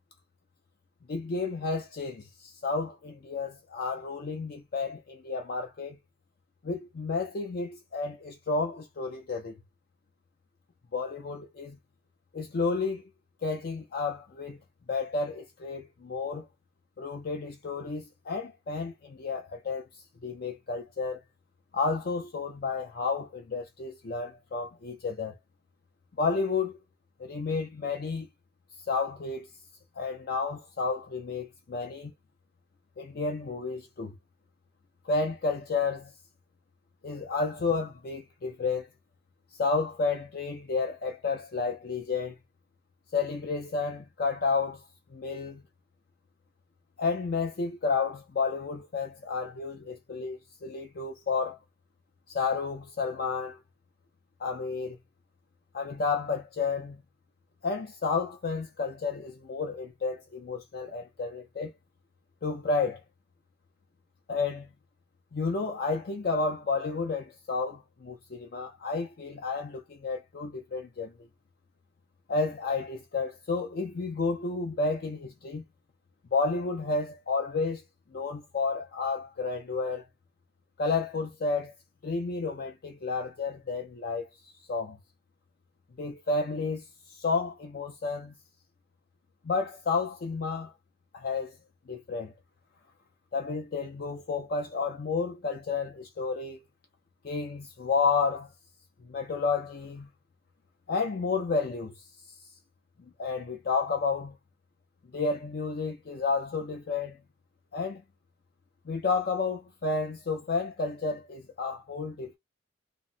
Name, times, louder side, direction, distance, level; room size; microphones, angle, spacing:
voice 1, 1.1-6.0 6.6-9.6 10.9-11.8 12.3-13.1 13.4-14.6 14.9-16.5 17.0-19.9 20.2-21.2 21.7-25.4 26.2-26.8 27.2-28.3 28.9-29.5 30.0-32.1 33.0-34.2 35.0-36.1 37.0-38.9 39.6-42.4 43.1-44.8 45.1-45.6 47.0-51.6 52.3-53.6 54.4-55.0 55.7-57.0 57.6-61.7 62.4-63.0 64.3-64.7 65.3-71.1 72.3-75.6 76.3-77.8 78.1-80.0 80.8-81.7 82.0-85.0 86.0-88.3 89.4-90.7 91.1-91.6 91.9-92.3 93.3-96.6 97.2-98.5 99.0-100.1 100.9-102.0 103.2-104.4 105.1-107.2 107.7-108.0 108.9-112.4, left 4 dB, 50° left, 0.4 m, -31 dB
2.9 x 2.1 x 2.6 m
head